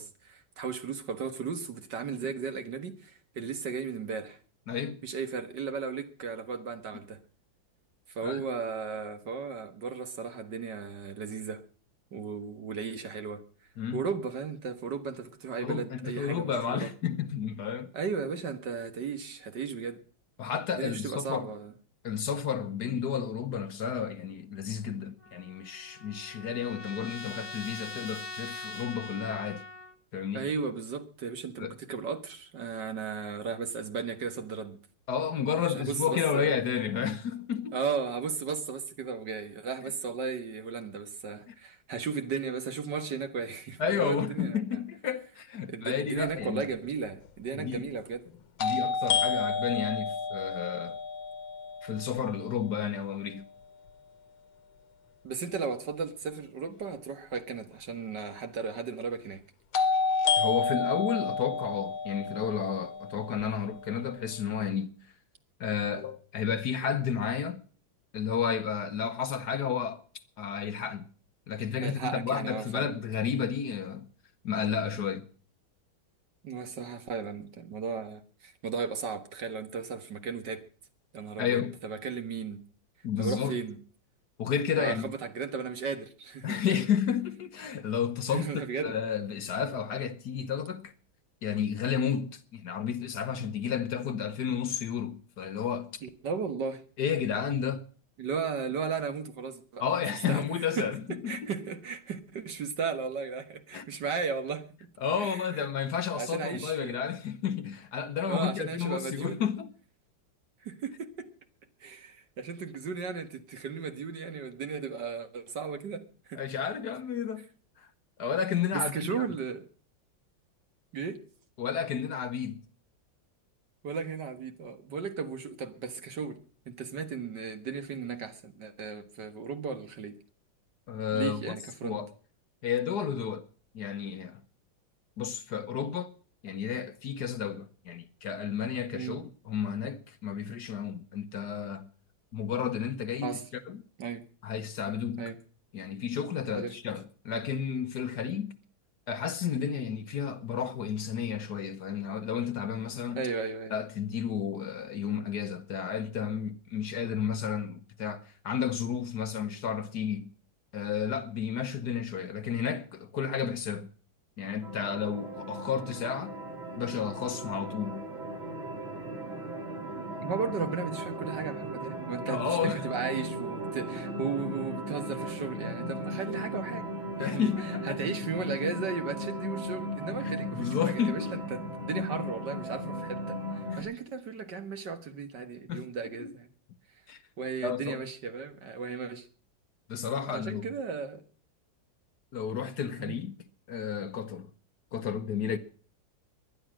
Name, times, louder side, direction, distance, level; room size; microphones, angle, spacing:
voice 1, 0.0-4.4 5.0-7.2 8.1-11.6 12.1-13.4 13.9-16.9 17.9-20.0 20.7-21.7 30.3-34.8 35.6-36.5 37.7-44.8 45.7-48.2 55.2-59.4 63.3-63.6 71.8-72.9 76.4-80.6 81.1-82.6 83.2-83.8 84.8-86.8 88.3-88.9 96.0-96.8 98.2-99.8 100.3-100.4 100.8-100.9 101.3-104.7 105.2-105.4 106.1-107.0 108.3-109.4 110.6-111.3 111.8-116.0 116.3-116.4 118.7-119.6 120.9-121.2 123.8-126.4 126.7-130.2 131.1-132.0 138.9-139.2 143.2-143.4 144.0-144.2 145.2-145.4 146.5-146.7 153.2-153.7 170.2-176.9 177.2-186.5 187.4-189.3 190.3-191.2 193.0-193.2, right 5 dB, 60° right, 2.2 m, -35 dB
voice 2, 4.7-5.0 8.2-8.4 13.8-14.1 15.6-17.9 20.4-21.5 22.0-29.6 30.1-30.4 31.6-31.7 35.1-37.8 41.5-41.6 43.8-46.6 47.5-47.9 48.6-51.0 51.8-53.5 60.4-65.1 65.6-67.6 68.1-70.0 70.4-71.1 71.5-74.1 74.4-75.3 81.4-81.8 83.0-83.6 84.4-85.0 86.4-90.9 91.4-96.0 97.0-97.9 99.8-101.5 103.7-103.9 105.0-109.7 116.3-117.4 118.2-119.2 121.6-122.6 130.9-131.6 131.8-132.1 132.6-133.5 133.7-134.4 135.2-136.1 136.4-141.9 142.3-143.8 144.4-145.3 145.7-148.6 149.1-153.3 153.7-160.3 160.7-163.9 164.4-166.3 166.8-168.0 172.3-172.8 177.2-178.0 180.2-181.3 183.7-183.9 185.7-185.9 186.2-186.3 187.1-187.2 187.6-188.0 189.9-190.7 192.3-193.3 193.7-194.5 194.9-195.6, left 8 dB, 60° left, 1.5 m, -32 dB
Trumpet, 25.2-29.9, left 3 dB, 20° left, 1.0 m, -42 dB
sound 1, 46.6-46.7 48.6-52.5 59.7-63.8, left 5 dB, 85° left, 2.0 m, -30 dB
sound 2, 164.6-183.8, equal, 85° right, 4.7 m, -36 dB
19.5 x 11.0 x 6.3 m
omnidirectional pair, 2.1 m